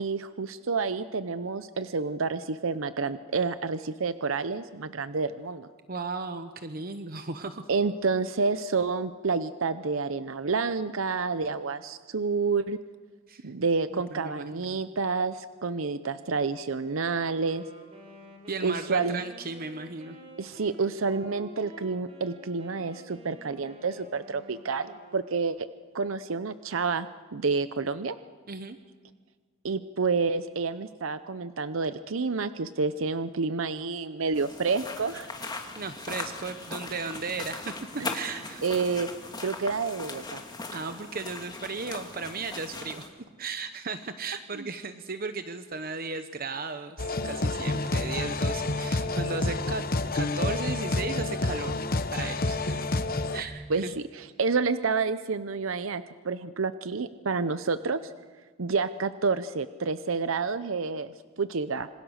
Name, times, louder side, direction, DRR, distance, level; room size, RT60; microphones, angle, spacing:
voice 1, 0.0-5.7 7.7-12.8 13.4-17.6 18.6-19.2 20.4-25.7 25.9-28.2 29.6-35.3 38.6-39.1 39.4-40.4 44.5-44.7 53.7-58.1 58.6-61.9, right 4 dB, 80° right, 12 dB, 0.7 m, -29 dB
voice 2, 5.9-7.7 13.3-13.5 13.9-14.6 18.5-20.2 28.5-28.8 35.8-38.6 40.7-43.1 43.4-49.8 50.1-51.7 52.1-53.0 53.3-53.9, right 4 dB, 45° right, 9 dB, 1.0 m, -36 dB
Wind instrument woodwind instrument, 17.3-25.7, equal, 30° right, 5.0 m, -50 dB
sound 1, 34.3-43.1, left 3 dB, 20° left, 2.6 m, -39 dB
sound 2, 47.0-53.4, left 2 dB, 45° left, 1.1 m, -29 dB
27.0 x 25.5 x 6.5 m, 1.4 s
head